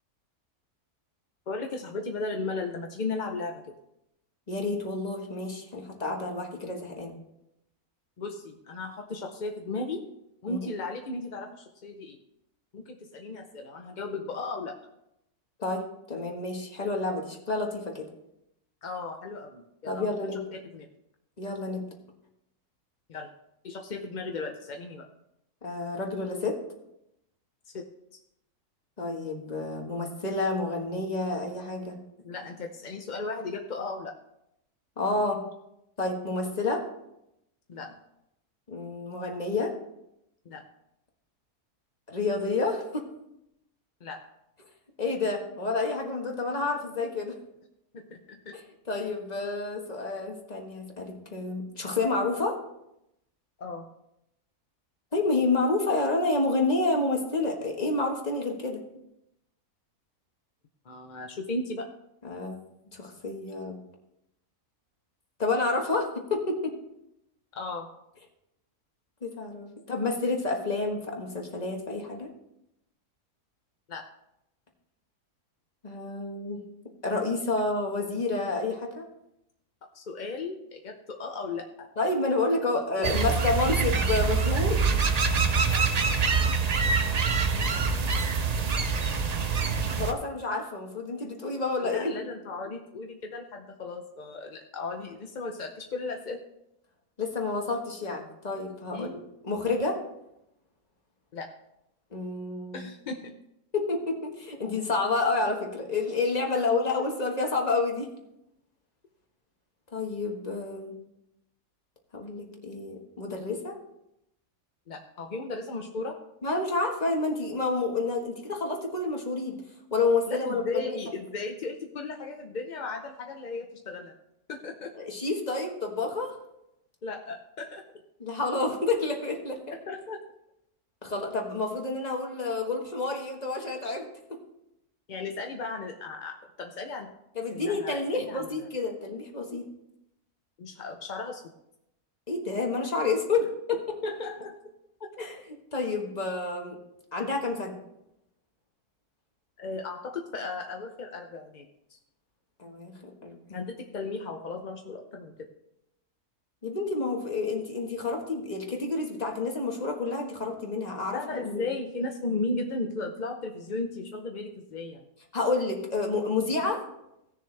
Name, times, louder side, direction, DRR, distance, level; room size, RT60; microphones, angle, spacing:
voice 1, 1.5-3.6 8.2-10.0 10.4-12.2 12.7-14.7 18.8-20.1 20.3-20.9 23.1-23.3 23.6-25.0 27.7-27.8 32.2-34.1 37.7-38.0 40.5-40.6 44.0-44.2 47.9-48.5 53.6-53.9 60.8-61.9 67.5-67.9 73.9-74.0 79.9-81.9 83.0-83.5 85.7-85.8 91.8-96.4 98.9-99.1 101.3-101.5 102.7-103.4 114.9-116.2 120.3-124.1 124.5-124.9 127.0-127.8 129.7-130.2 135.1-137.1 137.5-138.7 140.6-141.4 144.0-144.5 145.2-145.3 149.6-152.0 153.5-155.3 161.1-165.0, left 3 dB, 45° left, 3 dB, 0.6 m, -36 dB
voice 2, 4.5-7.1 10.5-10.6 15.6-18.1 19.8-20.4 21.4-21.8 25.6-26.6 29.0-31.9 35.0-35.4 36.0-36.8 38.7-39.7 42.1-43.0 45.0-47.3 48.9-52.6 55.1-58.8 62.2-62.6 62.9-63.8 65.4-66.7 69.2-72.3 75.8-76.6 77.0-79.0 82.0-84.8 87.7-88.1 89.9-92.1 97.2-100.0 102.1-102.8 103.7-108.1 109.9-111.0 112.1-113.8 116.4-119.6 119.9-120.9 124.9-126.3 128.2-129.7 131.0-134.1 137.3-139.7 142.3-143.8 145.2-145.3 145.7-146.8 147.1-147.7 152.6-153.7 156.6-161.7 165.3-166.8, left 3 dB, 25° left, 1 dB, 1.5 m, -29 dB
sound 1, 83.0-90.1, right 5 dB, 50° right, 0.4 m, -25 dB
17.0 x 6.7 x 3.3 m, 0.84 s
omnidirectional pair, 1.6 m